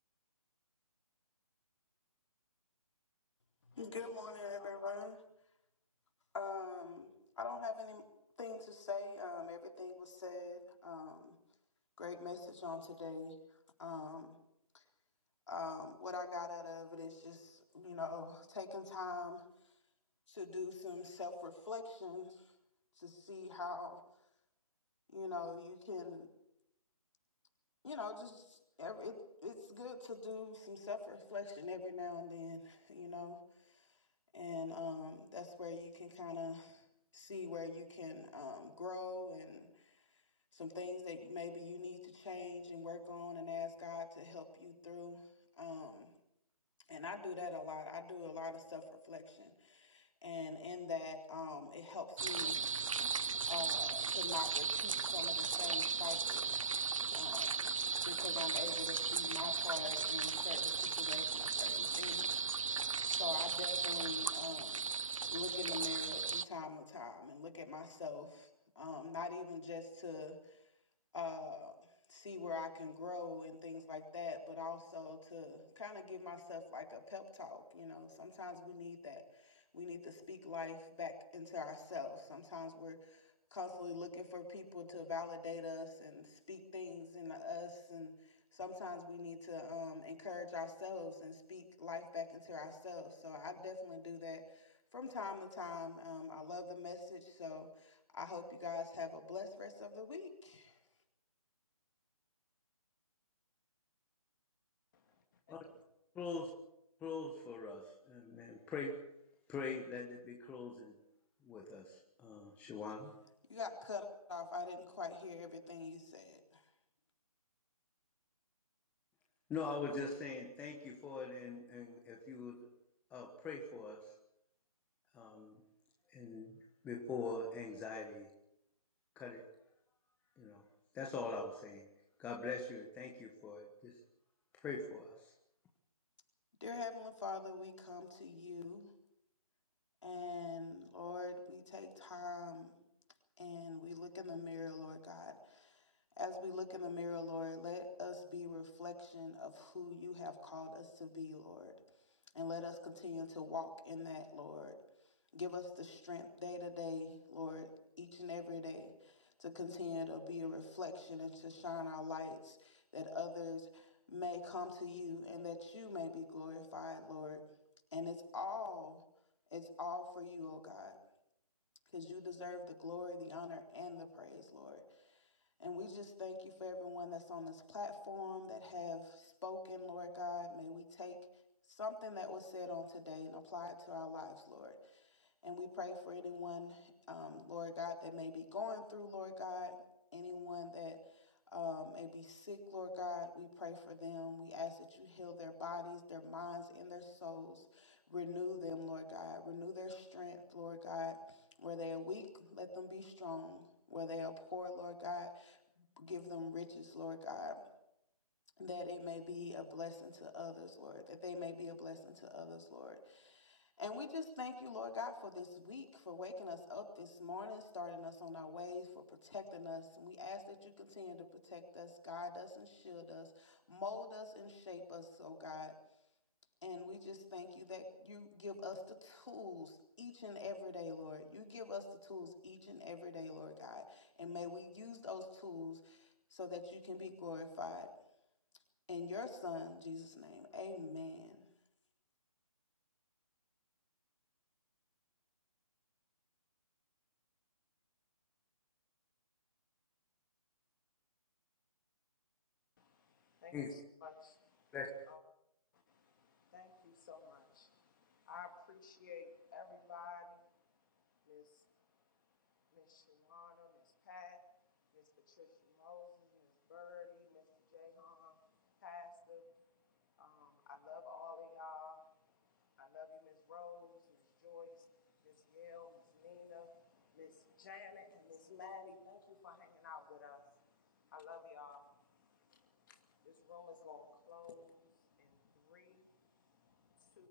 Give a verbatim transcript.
Good morning, everyone. Um, I don't have anything to say. Um, everything was said. Um, great message on today. Um, um, what I got out of it is just, you know, taking time to do some self-reflection to see how, you know, you can, you know, just every, it, it's good to do some self-reflection every now and then, you know. And um, that's where you can kind of see where you can um, grow and some things that maybe you need to change and work on and ask God to help you through. Um, and I do that a lot. I do a lot of self-reflection. And in that, um, it helps me uh, to not repeat some of the same cycles um, because I'm able to see my part in certain situations, certain things. So I definitely um, look in the mirror from time to time and look at myself, um, not even just to uh, see where I can grow and things like that, but also to kind of give myself like a pep talk. You know, sometimes we need that. We need to speak life back into ourselves. Sometimes we're constantly looking for people to validate us and speak things into us, and sometimes we need to um, encourage ourselves and speak life back into ourselves. So I definitely do that from time to time. Um, I love the message, so I hope you guys have a blessed rest of the week. Close, close for us, and, and pray, pray that it be closing with us, uh, Shawana. You got cut off. I didn't quite hear everything you said. No, I was just saying thank you for it, and, and if you would uh, pray for us, um, and before anxiety, cut it. You know, that's all I was saying. God bless you. Thank you for it. Just pray for us. Dear Heavenly Father, we come to you, and Lord, we take time and we look in the mirror, Lord God. As we look in the mirror, Lord, let us be a reflection of who you have called us to be, Lord. And let us continue to walk in that, Lord. Give us the strength day to day, Lord, each and every day, to continue to be a reflection and to shine our lights, that others may come to you and that you may be glorified, Lord. And it's all, it's all for you, oh God, because you deserve the glory, the honor, and the praise, Lord. And we just thank you for everyone that's on this platform that have spoken, Lord God. May we take something that was said on today and apply it to our lives, Lord. And we pray for anyone, um, Lord God, that may be going through, Lord God, anyone that um, may be sick, Lord God. We pray for them. We ask that you heal their bodies, their minds, and their souls. Renew them, Lord God. Renew their strength, Lord God. Where they are weak, let them be strong. Where they are poor, Lord God, give them riches, Lord God, that it may be a blessing to others, Lord, that they may be a blessing to others, Lord. And we just thank you, Lord God, for this week, for waking us up this morning, starting us on our ways, for protecting us. And we ask that you continue to protect us, guide us, and shield us, mold us, and shape us, oh God. And we just thank you that you give us the tools each and every day, Lord. You give us the tools each and every day, Lord God. And may we use those tools so that you can be glorified. In your Son, Jesus' name, amen. Thank you so much. Thank you so much. I appreciate everybody, Miss Miss Shawana, Miss Pat, Miss Patricia Moses, Miss Birdie, Mister Jahan, Pastor. Um, I love all of y'all. I love you, Miss Rose, Miss Joyce, Miss Gail, Miss Nina, Miss Janet, and Miss Maddie. Thank you for hanging out with us. I love y'all. This room is going to close in three, two,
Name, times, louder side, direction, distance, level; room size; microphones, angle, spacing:
voice 1, 3.7-5.2 6.3-8.1 8.4-11.4 12.0-13.4 13.8-14.4 14.7-14.8 15.5-19.4 20.3-22.5 23.0-24.0 25.1-26.3 27.8-33.9 34.3-36.8 37.1-40.0 40.5-45.3 45.6-46.1 46.9-52.7 53.5-56.9 57.2-57.7 58.1-64.9 65.3-68.5 68.8-70.6 71.1-71.8 72.1-100.8 113.5-116.6 136.6-138.9 140.0-142.8 143.4-145.8 146.2-151.8 152.3-154.8 155.3-157.7 158.0-167.4 167.9-169.0 169.5-171.0 171.9-175.2 175.6-181.2 181.7-189.8 190.1-207.6 208.6-225.8 226.6-237.9 238.9-241.5, left 4 dB, 55° left, 4.0 m, -44 dB
sound 1, 52.2-66.4, right 5 dB, 60° right, 0.8 m, -36 dB
voice 2, 104.9-105.8 252.8-254.8 255.1-255.2 255.7-287.3, left 6 dB, 35° left, 2.6 m, -55 dB
voice 3, 106.1-106.5 107.0-109.0 109.5-110.9 111.4-113.1 119.5-122.7 123.1-124.1 125.1-125.6 126.1-128.3 129.2-129.5 130.4-130.7 130.9-131.9 132.2-134.0 134.5-135.3 253.5-253.7 254.7-254.9, left 4 dB, 10° left, 1.4 m, -43 dB
24.5 x 14.0 x 8.8 m
figure-of-eight pair, 145°, 19 cm